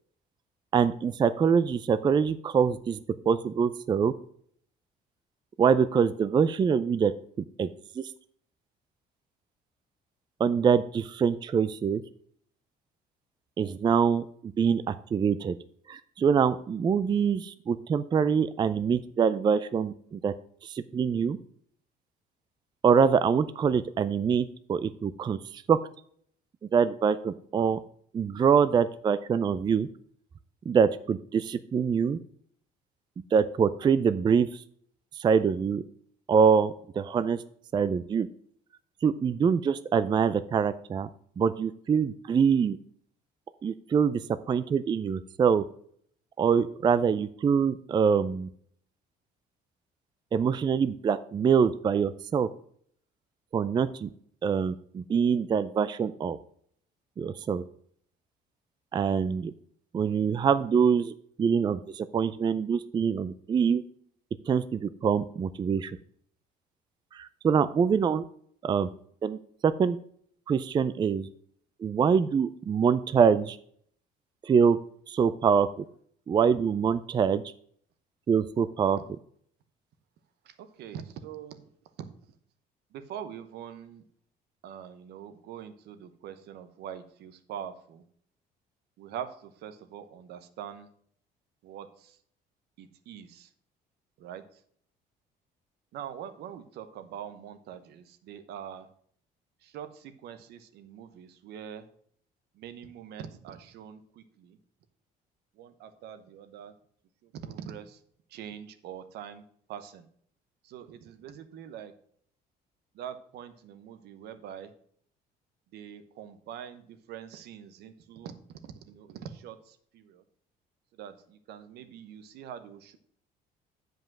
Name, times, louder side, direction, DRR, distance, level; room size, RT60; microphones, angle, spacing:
voice 1, 0.7-3.0 3.3-4.1 5.6-7.1 7.6-7.7 8.0-8.1 10.4-12.0 13.6-15.6 15.9-20.3 20.6-21.4 22.8-25.8 26.6-27.8 28.1-29.9 30.7-32.2 33.3-34.6 35.1-35.8 36.3-37.4 37.7-38.3 39.0-41.1 41.4-42.8 43.6-45.6 46.4-48.5 50.3-52.5 53.5-54.1 54.4-56.4 57.2-57.6 58.9-59.5 59.9-63.8 64.5-66.0 67.1-68.3 68.6-68.9 69.2-70.0 70.5-71.3 71.8-73.6 74.4-74.8 75.1-75.8 76.3-77.4 78.3-79.0, right 6 dB, 25° right, 14 dB, 0.4 m, -25 dB
voice 2, 80.4-81.7 82.0-82.1 82.9-84.0 84.6-88.0 89.0-90.9 91.6-92.2 92.8-93.5 94.2-94.6 95.9-98.9 99.6-101.9 102.5-104.6 105.5-106.7 107.2-108.0 108.3-110.1 110.6-111.9 112.9-114.7 115.7-118.3 118.6-120.2 120.9-123.0, right 9 dB, 75° right, 10 dB, 0.9 m, -43 dB
7.7 x 5.2 x 5.9 m, 0.62 s
cardioid pair, 110°, 17 cm